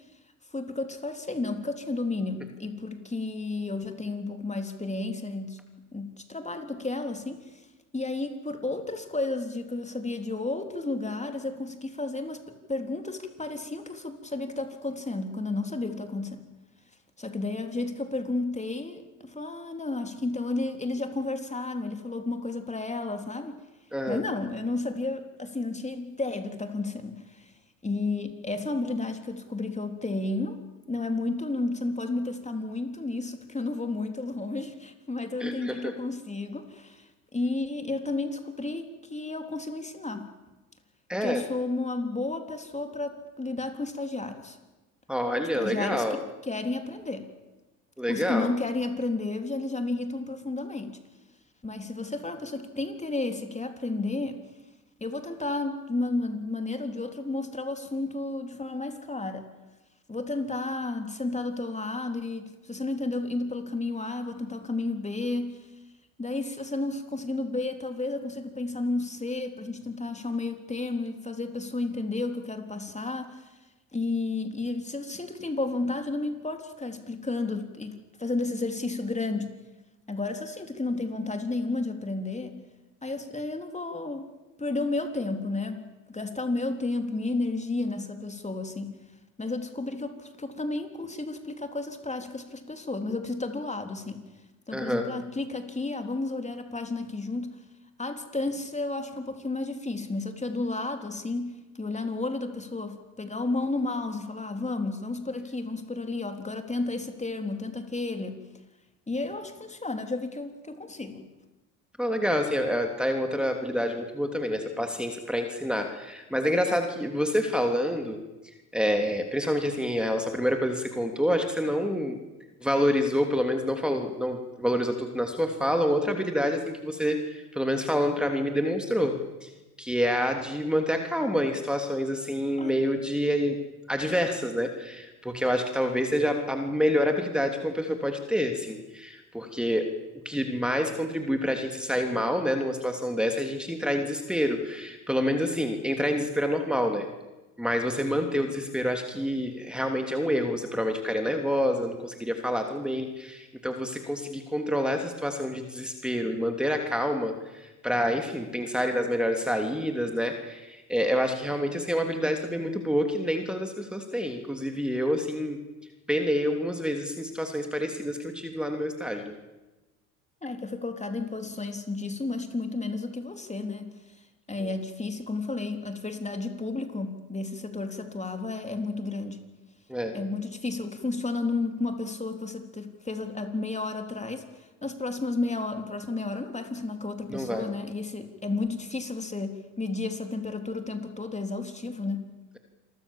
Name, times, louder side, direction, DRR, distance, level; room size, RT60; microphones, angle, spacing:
voice 1, 0.5-5.6 5.9-7.7 7.9-12.4 12.7-16.4 17.2-23.6 24.1-27.5 27.8-30.6 30.9-40.3 41.2-44.6 45.5-47.3 48.1-51.0 51.6-54.4 55.0-59.5 60.1-65.7 66.2-73.5 73.9-79.5 80.1-82.6 83.0-84.3 84.6-88.9 89.4-94.2 94.7-97.6 98.0-108.4 109.1-111.3 132.6-132.7 170.4-173.9 174.5-179.4 180.1-192.2, left 3 dB, 15° left, 6 dB, 3.8 m, -32 dB
voice 2, 23.9-24.2 35.4-35.8 41.1-41.4 45.1-46.2 48.0-48.5 94.7-95.1 112.0-118.2 118.7-122.2 122.6-129.5 129.8-133.6 133.9-139.9 140.2-147.1 147.6-165.6 166.1-169.3 174.6-174.7 179.9-180.1 187.3-187.7, equal, ahead, 3 dB, 3.2 m, -27 dB
28.0 x 23.5 x 7.5 m, 1.1 s
hypercardioid pair, 70°, 45 cm